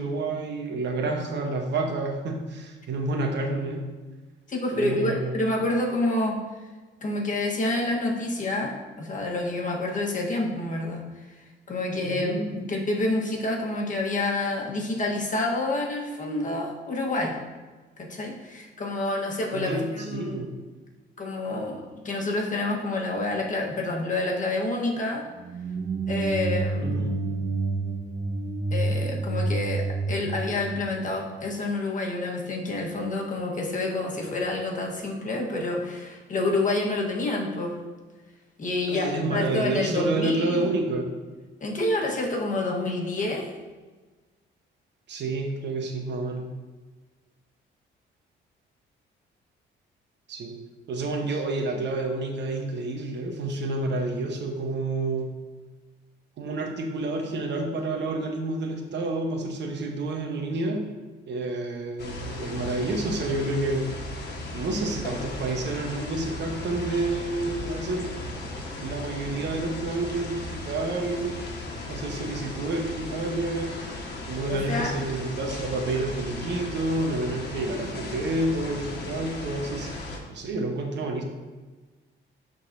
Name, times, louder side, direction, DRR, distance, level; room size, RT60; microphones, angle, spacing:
voice 1, 0.0-3.9 4.7-5.3 12.0-12.5 19.5-20.5 26.8-27.1 38.9-41.1 45.1-46.5 50.3-50.6 50.9-55.3 56.4-60.9 61.3-63.8 64.5-68.2 68.8-71.4 71.9-73.9 74.3-79.9 80.3-81.2, right 2 dB, 60° right, 3 dB, 1.0 m, -29 dB
voice 2, 4.5-6.4 7.0-11.0 11.7-17.3 18.0-20.4 21.2-25.2 26.1-27.0 28.7-37.8 38.6-40.6 41.6-43.5 74.5-74.9, left 2 dB, 40° left, 0 dB, 1.3 m, -28 dB
sound 1, 25.4-31.4, right 3 dB, 30° right, 0.6 m, -29 dB
sound 2, 62.0-80.2, left 2 dB, 55° left, 1.3 m, -36 dB
12.0 x 4.0 x 2.7 m, 1.3 s
cardioid pair, 90°, 20 cm